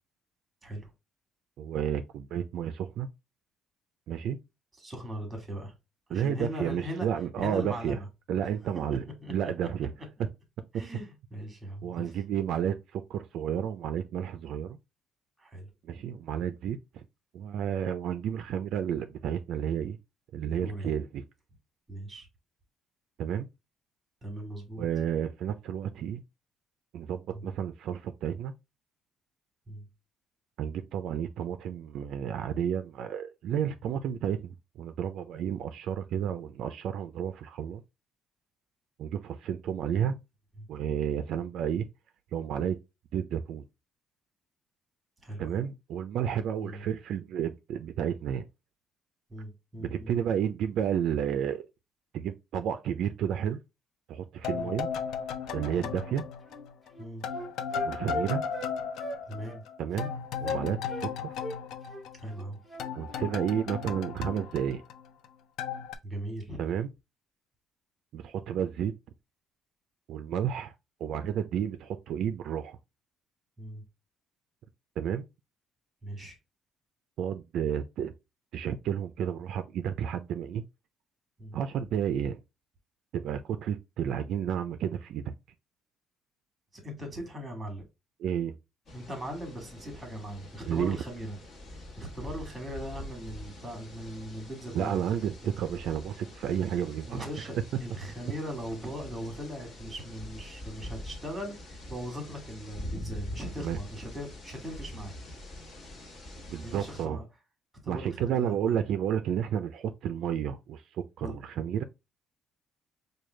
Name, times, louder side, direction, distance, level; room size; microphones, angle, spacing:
voice 1, 1.6-3.1 4.1-4.4 6.1-8.0 8.3-9.9 11.8-14.8 15.8-17.0 17.3-20.0 20.3-21.2 23.2-23.5 24.8-26.2 26.9-28.5 30.6-37.8 39.0-40.2 40.7-41.9 42.3-42.8 43.1-43.6 45.4-48.4 49.8-51.6 52.1-53.6 54.1-54.9 55.5-56.3 57.8-58.4 59.8-61.3 63.0-64.8 66.6-66.9 68.1-68.9 70.1-70.7 71.0-72.8 75.0-75.2 77.2-78.1 78.5-80.6 81.5-82.4 83.1-85.3 88.2-88.5 90.7-91.0 94.7-97.2 103.4-103.8 106.5-107.2 107.9-111.8, right 9 dB, 60° right, 0.3 m, -31 dB
voice 2, 4.8-5.7 6.1-7.1 7.4-8.1 8.9-9.7 10.7-12.2 15.4-15.7 20.6-20.9 21.9-22.3 24.2-24.9 27.3-27.5 29.7-29.9 40.6-40.7 45.2-45.5 46.6-46.9 49.3-50.1 54.5-54.8 55.7-56.0 57.0-57.2 59.3-59.6 62.1-62.6 66.0-66.6 73.6-73.8 76.0-76.4 81.4-81.6 86.7-87.8 88.9-91.4 92.0-95.0 95.4-95.5 96.5-96.6 97.0-105.1 106.6-107.2 107.8-108.8 111.2-111.3, equal, 10° right, 1.2 m, -39 dB
sound 1, 54.4-56.9 57.2-62.5 62.8-65.3 65.6-65.9, left 7 dB, 70° left, 0.4 m, -36 dB
Wind instrument woodwind instrument, 56.5-56.6 56.9-58.7 59.0-59.2 59.5-59.6 60.0-60.1 60.4-61.1 61.4-63.3, left 1 dB, 5° left, 0.7 m, -40 dB
sound 2, 88.9-107.1, left 1 dB, 40° left, 1.2 m, -44 dB
4.7 x 2.3 x 3.2 m
cardioid pair, 170°, 0 cm